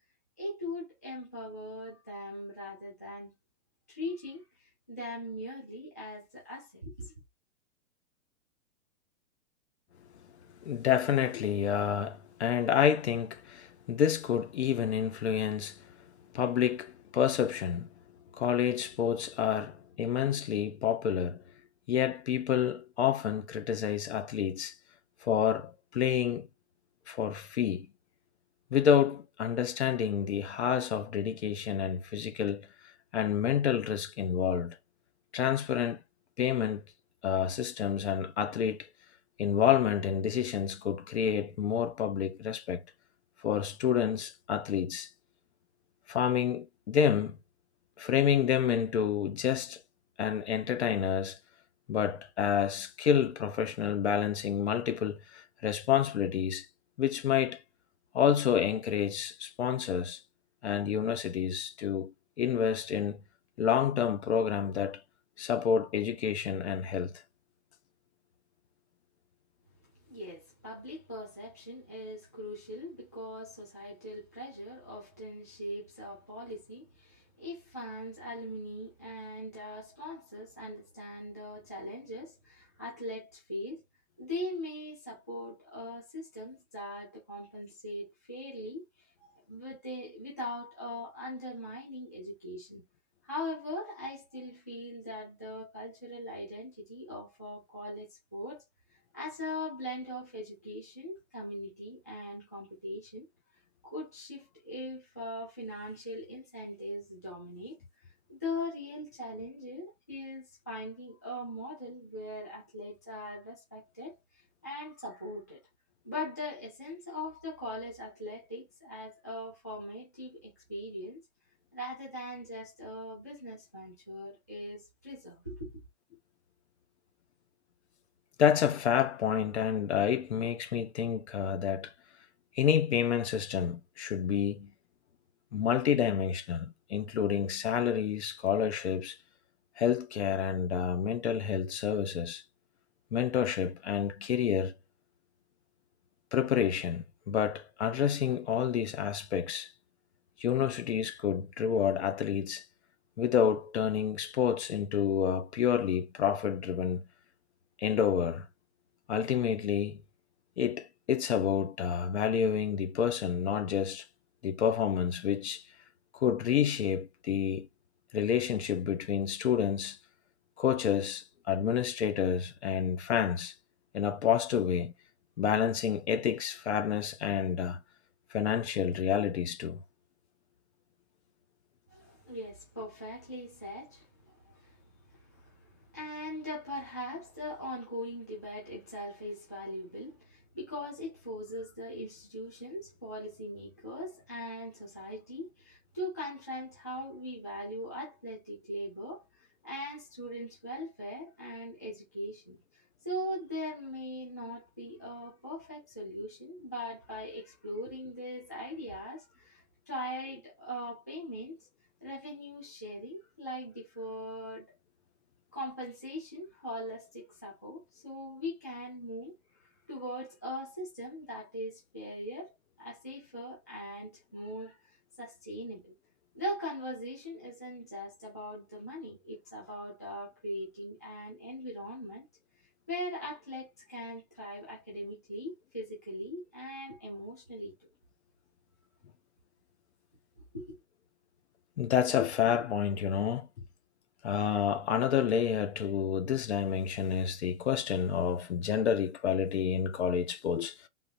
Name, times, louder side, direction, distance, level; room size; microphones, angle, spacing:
voice 1, 0.4-3.4 3.9-7.1 70.1-83.8 84.2-92.8 93.2-98.6 99.1-103.3 103.8-107.8 108.3-115.6 116.0-121.2 121.7-125.8 181.9-202.6 203.0-211.6 212.0-214.7 215.5-219.3 219.6-225.9 226.3-232.3 232.9-237.7 240.5-240.8, left 1 dB, 15° left, 0.4 m, -41 dB
voice 2, 10.6-16.0 16.3-17.9 18.3-21.4 21.9-24.7 25.2-26.5 27.1-27.9 28.7-32.7 33.1-34.8 35.3-36.0 36.4-36.8 37.2-38.9 39.4-42.8 43.4-45.1 46.1-47.4 48.0-49.8 50.2-51.4 51.9-56.7 57.0-57.6 58.1-60.2 60.6-62.1 62.4-63.2 63.6-65.0 65.4-67.1 128.4-131.9 132.6-134.7 135.5-139.2 139.8-142.4 143.1-144.7 146.3-149.7 150.4-152.6 153.2-157.0 157.8-158.5 159.1-160.0 160.6-164.1 164.4-165.6 166.1-167.7 168.1-170.0 170.6-173.5 173.9-174.9 175.4-177.8 178.3-179.8 241.8-243.5 244.2-250.9, left 8 dB, 55° left, 0.7 m, -29 dB
3.6 x 2.6 x 2.7 m
hypercardioid pair, 175°, 40 cm